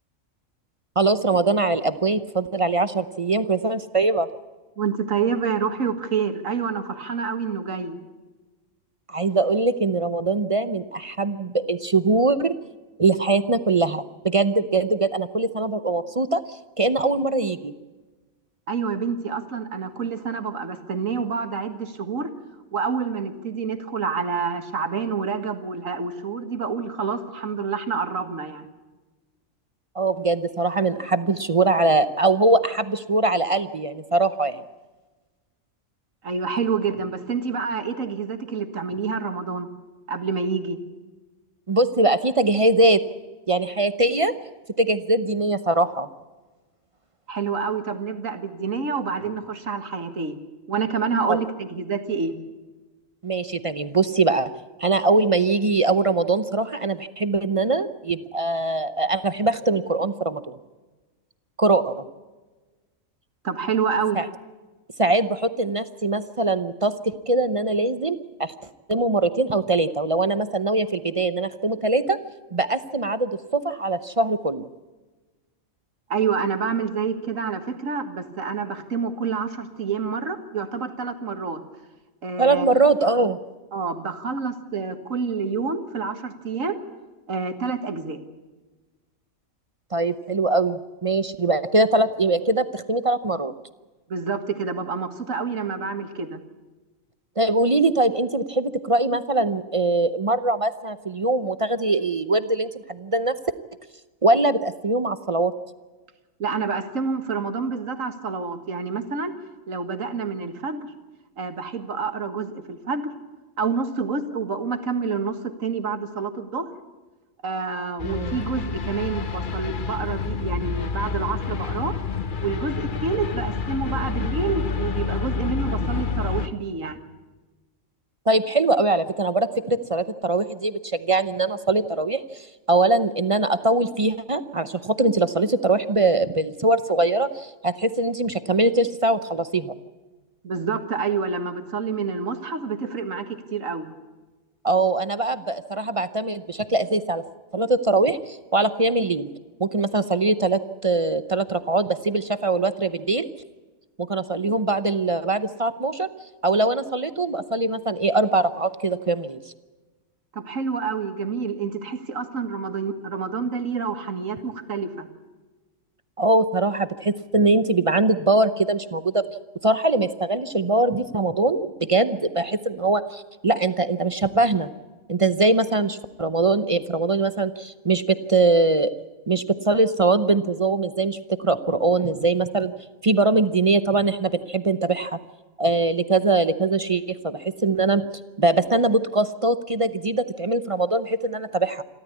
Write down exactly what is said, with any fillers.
خلاص رمضان على الابواب، فاضل عليه عشرة ايام. كل سنه وانت طيبه. وانت طيبة يا روحي وبخير. ايوه انا فرحانة قوي انه جاي. عايزه اقول لك ان رمضان ده من احب الشهور اللي في حياتنا كلها، بجد بجد بجد. انا كل سنه ببقى مبسوطه كأن اول مره يجي. ايوه يا بنتي، اصلا انا كل سنة ببقى بستناه وبقعد اعد الشهور، واول ما نبتدي ندخل على شعبان ورجب والها- والشهور دي بقول خلاص الحمد لله احنا قربنا يعني. اه بجد صراحه من احب الشهور على، او هو احب الشهور على قلبي يعني صراحه يعني. ايوه حلو جدا. بس انتي بقى ايه تجهيزاتك اللي بتعمليها لرمضان قبل ما يجي؟ بصي بقى، في تجهيزات يعني حياتيه، في تجهيزات دينيه صراحه. حلو قوي. طب نبدأ بالدينية وبعدين نخش على الحياتية، وانا كمان هقول لك تجهيزاتي ايه. ماشي تمام. بصي بقى، انا اول ما يجي اول رمضان صراحه انا بحب ان انا يبقى، انا بحب اختم القران في رمضان قراءه. طب حلو قوي. سا- ساعات بحط لنفسي مثلا تاسك كده ان انا لازم اختمه مرتين او ثلاثه، ولو انا مثلا ناويه في البدايه ان انا اختمه ثلاثه، بقسم عدد الصفح على الشهر كله. ايوه انا بعمل زيك كده على فكره، بس انا بختمه كل عشر ايام مره، يعتبر ثلاث مرات. ثلاث اه. مرات اه. آه، بخلص آه، كل يوم في العشر ايام ثلاث اجزاء. طيب حلو قوي. ماشي، يبقى كده ثلاث، يبقى كده بتختمي ثلاث مرات. بالظبط كده، ببقى مبسوطه قوي لما بعمل كده. طيب قولي لي، طيب انت بتحبي تقراي مثلا آه، مره مثلا في اليوم وتاخدي الورد اللي انت محدده لنفسك، ولا بتقسميهم مع الصلوات؟ لا انا بقسمهم في رمضان بالذات على الصلوات. يعني مثلا لو بدأنا من الفجر آه، بحب اقرا جزء في الفجر او نص جزء، وبقوم اكمل النص التاني بعد صلاه الظهر. آه وفي جزء كمان بصل بقرا بيه يعني بعد العصر بقراه. والجزء الثالث بقسمه بقى بالليل، وبيبقى جزء منه بصلي التراويح بيه يعني. طيب حلو قوي. على فكره انا برك فكره صلاه التراويح دي بتشجعني ان انا اصلي التراويح. اولا ان انا اطول فيها، علشان خاطر انت لو صليتي التراويح ب- بالصور صغيره هتحسي ان انت مش هتكملي تلت ساعه وتخلصيها. بالظبط ايوه، لما بتصلي من المصحف بتفرق معاكي كتير قوي. او انا بقى بصراحه بعتمد بشكل اساسي على صلاه التراويح وعلى قيام الليل. ممكن مثلا اصلي لي ثلاث ثلاث ركعات، بسيب الشفع والوتر بالليل، ممكن اصليهم بعد ال... بعد الساعه اتناشر، او لو انا صليته بصلي مثلا ايه اربع ركعات كده قيام ليل. طب حلو قوي جميل. انت تحسي اصلا رمضان رمضان ده ليه روحانيات مختلفه. اه صراحه بتحس ان انت بيبقى عندك باور كده مش موجوده. بصراحه اللي ما يستغلش الباور دي في رمضان بجد بحس ان هو، لا انت انت مش شبهنا. انت ازاي مثلا مش في رمضان، إيه في رمضان مثلا مش بت مش بتصلي الصلاه بانتظام، ازاي مش بتقرا قران، ازاي مثلا في برامج دينيه طبعا احنا بنحب نتابعها آه لكذا لكذا شيخ. فبحس ان انا ب- بستنى بودكاستات كده جديده تتعمل في رمضان بحيث ان انا اتابعها.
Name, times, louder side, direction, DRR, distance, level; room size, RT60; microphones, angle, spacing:
voice 1, 1.0-4.3 9.1-12.5 13.0-16.4 16.8-17.7 29.9-34.6 41.7-43.0 43.5-44.3 44.8-46.1 51.3-51.4 53.2-54.5 54.8-60.6 61.6-62.0 64.2-64.3 65.0-68.5 68.9-72.2 72.5-74.7 82.4-83.4 89.9-93.5 97.4-103.4 104.2-105.5 118.0-118.4 128.3-139.7 144.6-147.2 147.5-149.3 149.6-153.3 154.1-156.1 156.4-159.4 166.2-169.3 169.6-174.7 175.1-178.9 179.3-182.7 183.0-185.2 185.6-188.0 188.4-191.8, right 2 dB, 35° right, 12 dB, 0.6 m, -22 dB
voice 2, 4.8-8.0 18.7-22.3 22.7-28.6 36.2-39.7 40.1-40.8 47.3-50.4 50.7-52.3 63.4-64.2 76.1-81.6 82.2-82.7 83.7-86.8 87.3-88.2 94.1-96.4 106.4-109.3 109.7-110.9 111.4-113.1 113.6-116.7 117.4-121.9 122.4-127.0 140.4-143.9 160.3-165.1, right 5 dB, 70° right, 8 dB, 2.0 m, -28 dB
sound 1, 118.0-126.5, left 5 dB, 40° left, 1.0 m, -28 dB
27.5 x 13.0 x 8.4 m, 1.2 s
omnidirectional pair, 1.4 m